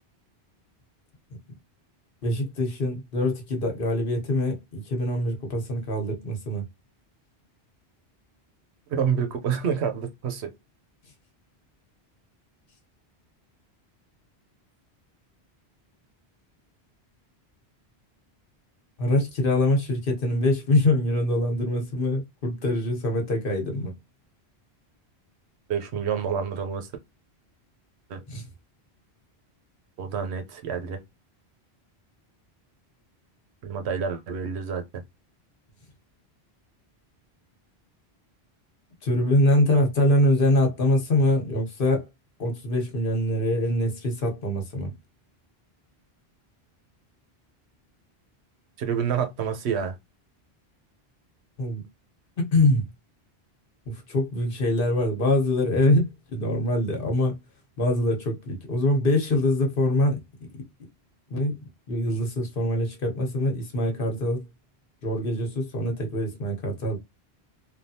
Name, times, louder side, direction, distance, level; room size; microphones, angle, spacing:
voice 1, 2.2-6.6 19.0-24.0 28.3-28.4 39.0-42.1 42.4-44.9 51.6-51.8 52.4-52.8 53.9-56.0 56.3-57.4 57.8-60.2 61.3-61.5 61.9-64.5 65.0-67.0, left 1 dB, 60° left, 1.1 m, -24 dB
voice 2, 8.9-10.5 25.7-26.9 28.1-28.2 30.0-31.0 33.6-35.0 48.8-50.0, right 7 dB, 80° right, 1.0 m, -28 dB
3.4 x 2.4 x 2.7 m
omnidirectional pair, 1.1 m